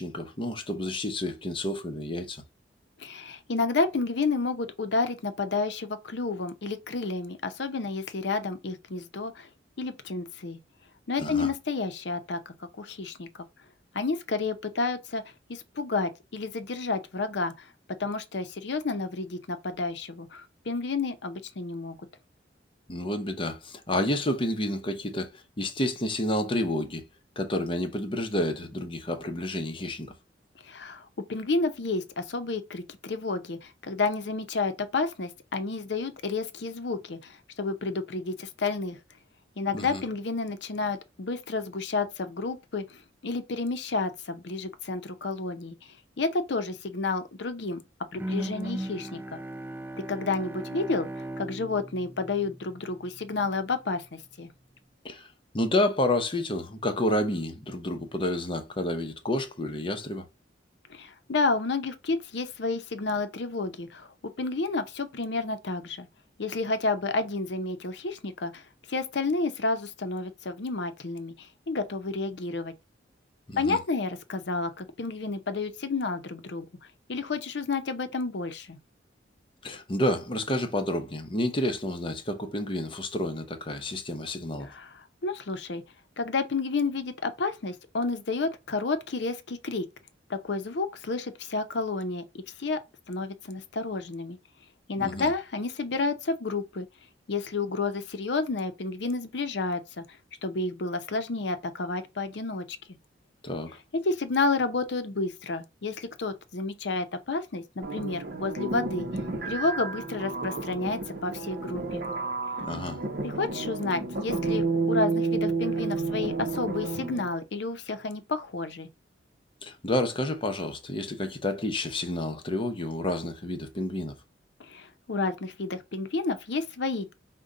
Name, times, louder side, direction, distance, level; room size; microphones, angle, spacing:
voice 1, 0.0-2.4 11.2-11.5 22.9-27.0 27.4-30.1 39.7-40.0 55.0-60.3 73.5-73.8 79.6-84.7 95.0-95.3 103.4-103.8 112.6-113.0 119.6-124.1, left 1 dB, 30° left, 0.7 m, -30 dB
voice 2, 3.0-9.5 9.8-10.6 11.1-13.3 13.9-17.7 18.0-22.0 30.6-39.0 39.6-45.8 46.2-47.8 48.1-49.4 50.1-51.1 51.4-54.5 60.9-66.1 66.4-72.7 73.6-76.7 77.1-78.8 84.7-85.8 86.2-89.9 90.3-92.8 93.1-94.4 94.9-96.9 97.3-102.8 104.0-109.1 109.4-112.0 113.2-118.9 124.6-127.1, left 3 dB, 65° left, 0.6 m, -30 dB
Bowed string instrument, 48.2-53.2, right 1 dB, 10° right, 0.4 m, -37 dB
sound 1, 107.8-117.3, right 3 dB, 50° right, 0.7 m, -31 dB
5.1 x 2.2 x 3.7 m
head